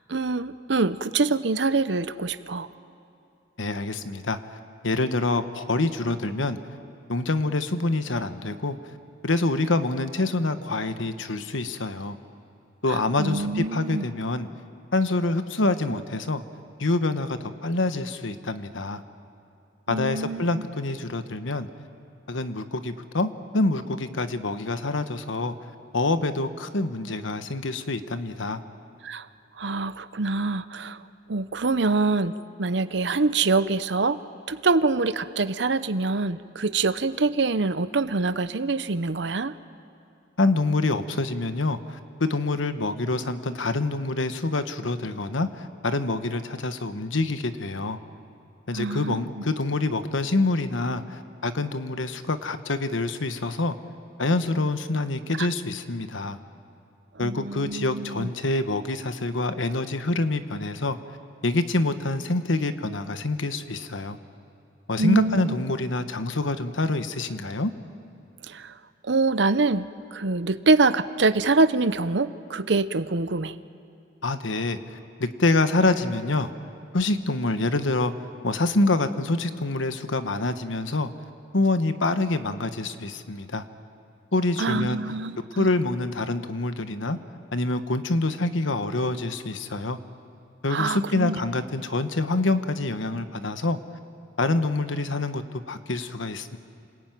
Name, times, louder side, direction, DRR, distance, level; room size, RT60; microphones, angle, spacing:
voice 1, 0.1-2.7 12.9-14.1 19.9-20.4 29.0-29.3 29.6-31.0 31.3-34.2 34.5-39.5 48.7-49.4 55.4-55.5 57.2-58.3 65.0-65.6 68.4-68.7 69.0-73.6 84.6-85.7 90.7-91.4, right 3 dB, 65° right, 13 dB, 0.8 m, -25 dB
voice 2, 3.6-4.4 4.8-6.6 7.1-8.8 9.2-12.2 12.8-14.5 14.9-16.4 16.8-19.0 19.9-21.7 22.3-25.5 25.9-28.6 40.4-48.0 48.7-53.7 54.2-56.4 57.2-61.0 61.4-64.2 64.9-67.7 74.2-76.5 76.9-81.1 81.5-83.6 84.3-85.0 85.6-87.2 87.5-90.0 90.6-93.8 94.4-96.6, left 2 dB, 85° left, 10 dB, 1.2 m, -26 dB
27.5 x 20.0 x 9.2 m, 2.6 s
head